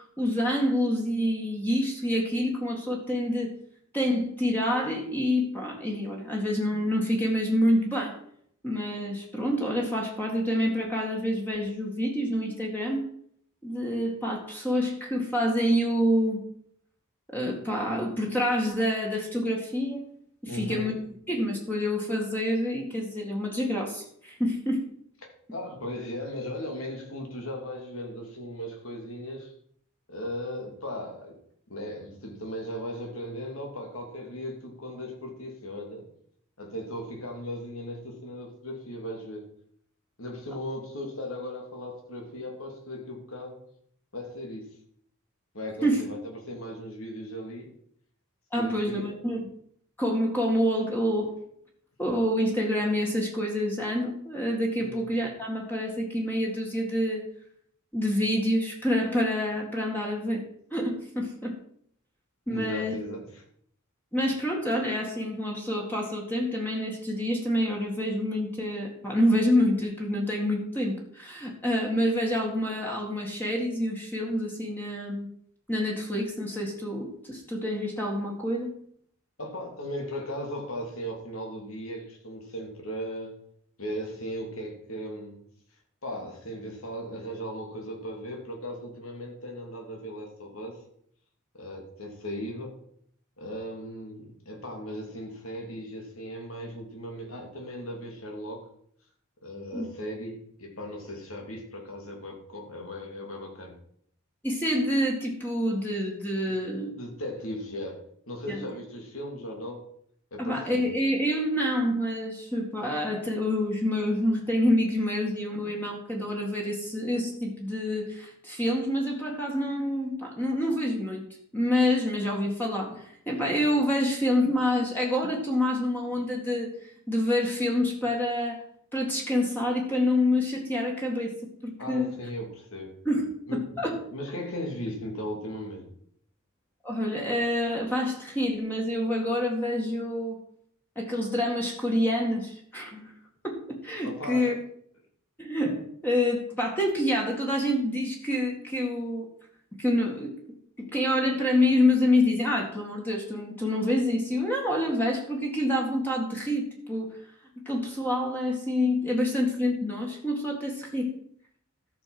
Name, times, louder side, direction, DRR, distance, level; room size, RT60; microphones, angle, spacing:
voice 1, 0.0-3.6 3.9-8.2 8.6-13.0 13.6-16.4 17.3-20.1 20.4-20.9 21.3-24.9 45.8-46.0 48.5-49.5 50.0-51.4 52.0-57.3 57.9-60.4 60.7-61.6 62.5-62.9 64.1-75.3 75.7-78.7 99.7-99.9 104.4-106.9 108.5-108.7 110.4-121.2 121.5-126.7 127.1-128.6 128.9-131.3 131.6-132.1 133.1-134.0 136.8-140.4 141.0-143.1 143.4-144.6 145.4-149.3 149.8-150.4 150.8-157.1 157.7-161.1, left 1 dB, 10° left, -1 dB, 2.0 m, -27 dB
voice 2, 20.5-20.9 25.5-29.5 30.1-31.4 31.7-36.1 36.6-39.5 40.2-43.6 44.1-44.6 45.5-47.7 48.5-49.1 54.8-55.0 62.5-63.4 79.4-83.4 83.8-85.4 86.0-90.8 91.5-92.7 93.4-98.6 99.4-103.8 106.4-106.5 107.0-109.8 110.3-110.8 131.8-132.9 133.5-133.6 134.1-135.9 144.0-144.5, equal, 75° left, 1 dB, 3.2 m, -37 dB
13.0 x 6.4 x 6.1 m, 0.65 s
head